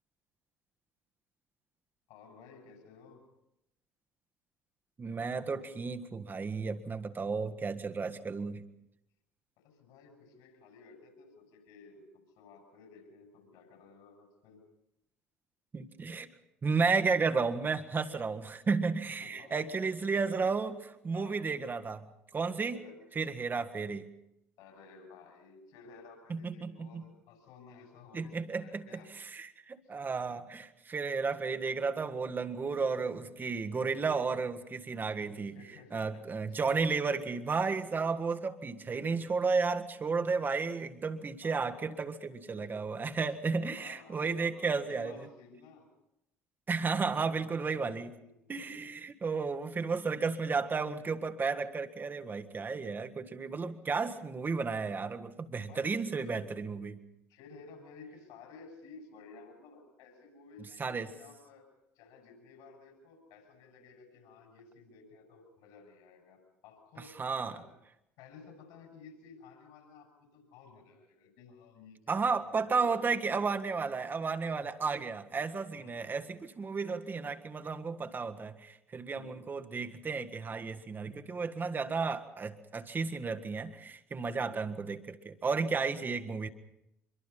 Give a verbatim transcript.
और भाई कैसे हो? मैं तो ठीक हूँ भाई। अपना बताओ, क्या चल रहा है आजकल? बस भाई कुछ नहीं, खाली बैठे थे, सोचे कि तुमसे बात करें, देखें तुम क्या कर रहे हो आजकल। मैं क्या कर रहा हूँ? मैं हंस रहा हूँ। एक्चुअली इसलिए हंस रहा हूँ, मूवी देख रहा था। कौन सी? अरे फिर हेरा फेरी। अरे भाई, फिर हेरा फेरी देखो और हंसो ना, ऐसा हो भी सकता है क्या? आ, फिर हेरा फेरी देख रहा था। वो लंगूर और उसकी गोरिल्ला और उसकी सीन आ गई थी। आ, जॉनी लीवर की। भाई साहब, वो उसका पीछा ही नहीं छोड़ा यार। छोड़ दे भाई, एकदम पीछे आखिर तक उसके पीछे लगा हुआ है। हाँ, वही मतलब देख के हंसी आ रही वाला थी। सीन ना। हाँ हाँ, बिल्कुल वही वाली। ओ, फिर वो सर्कस में जाता है, उनके ऊपर पैर रख करके। अरे भाई, क्या है यार, कुछ भी मतलब क्या मूवी बनाया है यार, मतलब बेहतरीन से भी भाई, बेहतरीन मूवी। फिर हेरा फेरी के सारे सीन्स बढ़िया, मतलब ऐसी मूवीज नहीं है सारे। कि आप चाहे जितनी बार देखो ऐसा नहीं लगेगा कि हाँ ये सीन देखे हैं तो मजा नहीं आएगा। आप खुद देखो ना, हाँ पहले से पता है कि ये सीन आने वाला है, आपको तो और मजा आएगा कि हाँ ये चीज हाँ, देखना पता है। होता है कि अब आने वाला है, अब आने वाला है, आ गया। ऐसा सीन है। ऐसी कुछ मूवीज होती है ना कि मतलब हमको पता होता है, फिर भी हम उनको देखते हैं कि हाँ ये सीन आ रही, क्योंकि वो इतना ज्यादा अ- अच्छी सीन रहती हैं कि मजा आता है उनको देख करके। और ही क्या ही चाहिए एक मूवी।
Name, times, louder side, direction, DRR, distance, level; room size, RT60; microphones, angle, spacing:
voice 1, 2.1-3.2 9.6-14.6 19.2-19.7 21.1-21.5 22.7-22.9 24.6-29.1 35.5-36.2 36.5-36.6 41.4-41.9 42.5-42.8 43.7-45.9 47.6-48.8 55.6-55.9 56.3-56.5 57.3-61.7 61.9-67.2 67.5-67.7 68.2-72.2 72.8-72.9 74.6-74.7 75.8-76.0 79.1-79.3 84.3-84.7, left 5 dB, 65° left, 4 dB, 6.8 m, -54 dB
voice 2, 5.0-8.6 15.7-16.3 16.6-22.1 22.3-22.8 23.1-24.1 26.3-27.1 28.1-35.5 35.9-45.1 46.7-48.1 48.5-57.0 60.8-61.1 67.2-67.5 72.1-86.5, right 4 dB, 30° right, 8 dB, 1.7 m, -33 dB
25.0 x 23.0 x 5.7 m, 0.83 s
figure-of-eight pair, 55°, 7 cm